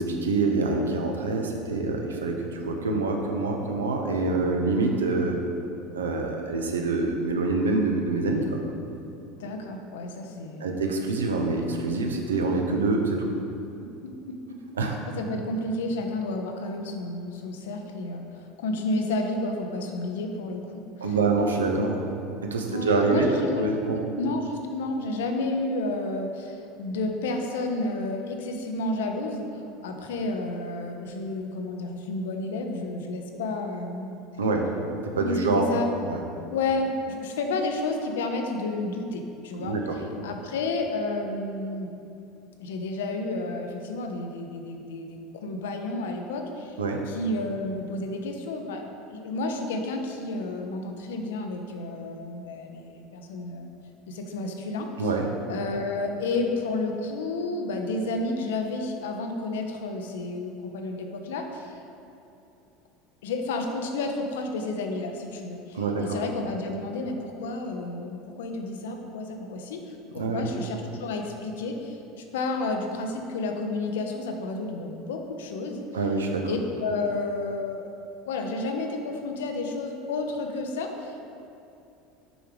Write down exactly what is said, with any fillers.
Piqué, il y a rien qui rentrait, c'était, heu, il fallait que tu vois que moi, que moi, que moi et heu, limite, heu heu, elle essayait de de m'éloigner même de de mes amis, quoi. D'accord, ouais, ça c'est Elle était exclusive, hein, mais exclusive, c'était on est que deux, c'est tout. Ouais, ça peut être compliqué, chacun doit avoir quand même son son cercle et heu, continuer sa vie, quoi, faut pas s'oublier pour le coup. Bah non, je suis d'accord, ouais. Et toi, ça t'est déjà Moi, arrivé? j'ai Ouais, non? non, justement, j'ai jamais eu, heu, de personnes, heu, excessivement jalouses. Après, heu, je comment dire? Je suis une bonne élève, je je laisse pas, hem, Ouais, tu es pas comment du expliquer genre ça? ouais. Ouais, je je fais pas des choses qui permettent de douter, tu vois? D'accord. Après, hem, j'ai déjà eu, heu, effectivement des des des des des des compagnons à l'époque Ouais. qui, heu, me posaient des questions. Enfin, j moi, je suis quelqu'un qui, heu, m'entend très bien avec, heu, bah, les personnes, heu, de sexe masculin. Ouais. Heu et pour le coup, bah, des amis que j'avais avant de connaître, heu, ces compagnons de l'époque-là j'ai enfin, je continue à être proche de ces amis-là, si tu veux. Ouais, Et c'est d'accord. vrai qu'on m'a déjà demandé: «Mais pourquoi, heu, pourquoi il te dit ça? Pourquoi ça? Pourquoi ci?» Ah Pourquoi? ouais. Je cherche toujours à expliquer. Je pars, heu, du principe que la communication, ça peut résoudre beaucoup de choses Ah oui, je suis et d'accord. heu, voilà, j'ai jamais été confrontée à des choses autres que ça.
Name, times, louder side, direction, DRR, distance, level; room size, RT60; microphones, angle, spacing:
voice 1, 0.0-5.4 5.9-8.6 10.6-13.3 14.8-15.0 21.0-22.1 22.4-23.3 23.6-24.0 34.4-34.7 35.0-35.8 36.1-36.2 39.6-40.0 46.8-47.0 55.0-55.3 65.7-66.2 70.2-70.4 75.9-76.5, right 3 dB, 75° right, 2 dB, 0.6 m, -26 dB
voice 2, 9.4-10.7 13.8-14.4 15.1-21.2 22.7-29.5 29.8-34.1 35.2-35.9 36.5-39.8 40.2-41.9 42.6-46.8 47.1-53.7 54.1-55.1 55.5-61.8 63.2-69.8 70.1-75.8 76.5-77.9 78.3-81.3, left 2 dB, 70° left, 4 dB, 0.5 m, -31 dB
6.1 x 4.6 x 3.4 m, 2.7 s
figure-of-eight pair, 75°, 0 cm